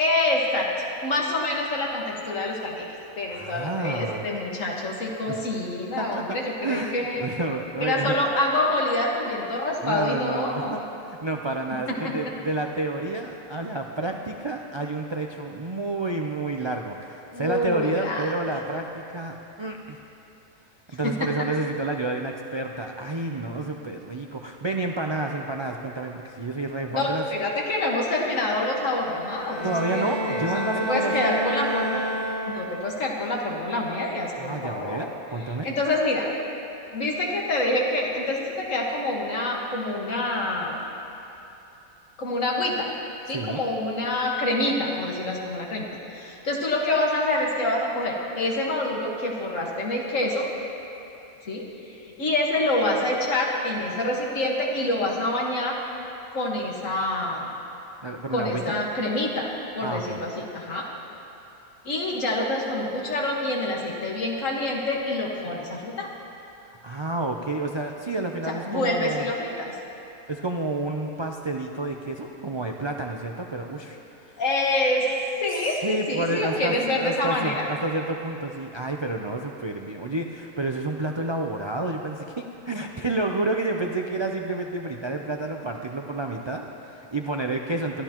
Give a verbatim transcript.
Exacto, más o menos de la contextura de los paquetes. Tienes toda la vez, Ah. este muchacho se cocina, hombre, yo creo que Oye, era solo agua molida con viento raspado y no, no, no. no. No, para nada. Es que de, de la teoría a la práctica hay un trecho muy, muy largo. Sé la Muy teoría, pero la largo. práctica. Entonces por eso necesito la ayuda de una experta. Ay, no, súper rico. Ven, y empanadas, empanadas, cuéntame, porque si yo soy re fan de No, las- fíjate que no hemos terminado los abordados. Todavía no, Este, o llevan sea, no las te puedes cosas. quedar con la fórmula, no te puedes quedar con la fórmula medias, por Ay, a ver, favor. cuéntame. Entonces, mira, viste que te dije que entonces te queda como una, como una, como una agüita, ¿sí? Como Sí, una cremita, como decirlo así, como una cremita. Entonces tú lo que vas a hacer es que vas a coger ese maduro que forraste en el queso, ¿sí? Y ese lo vas a echar en ese recipiente y lo vas a bañar con esa, ah, con el con agüita. esa cremita, por Ah, decirlo ok. así, ajá. Y ya lo das con un cucharón y en el aceite bien caliente y lo pones a fritar. Ah, ok, o sea, sí, al O final es sea, vuelves y lo como, fritas. es como un pastelito de queso, como de plátano, ¿cierto? Pero, uff. Eh, sí, sí, Sí, sí, por si el- lo hasta, quieres ver de esa hasta, cier- manera. hasta cierto punto, sí. Ay, pero no, súper bien. Oye, pero eso es un plato elaborado. Yo pensé que, te lo juro que yo pensé que era simplemente fritar el plátano, partirlo por la mitad y poner el queso. Entonces,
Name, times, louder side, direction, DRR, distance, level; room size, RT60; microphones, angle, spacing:
voice 1, 0.0-2.9 3.2-7.2 7.8-10.8 11.9-12.1 17.3-18.3 21.0-21.2 26.9-32.1 32.5-35.1 35.6-36.3 36.9-40.9 42.2-42.9 43.3-50.5 51.4-51.6 51.9-55.8 56.3-57.5 58.3-59.5 59.8-60.9 61.9-66.1 68.5-69.8 74.4-75.1 75.4-77.7, left 1 dB, 65° left, -1 dB, 1.9 m, -26 dB
voice 2, 3.3-4.3 5.3-5.4 6.0-6.4 6.6-8.2 9.8-20.0 20.9-27.2 29.6-31.3 34.4-35.7 43.3-43.6 58.0-58.8 59.8-60.2 66.8-69.3 70.3-74.0 75.5-88.0, right 2 dB, 50° right, 1 dB, 0.3 m, -30 dB
Bowed string instrument, 29.4-32.9, equal, 20° left, 1.9 m, -29 dB
22.5 x 12.5 x 3.0 m, 3.0 s
omnidirectional pair, 1.5 m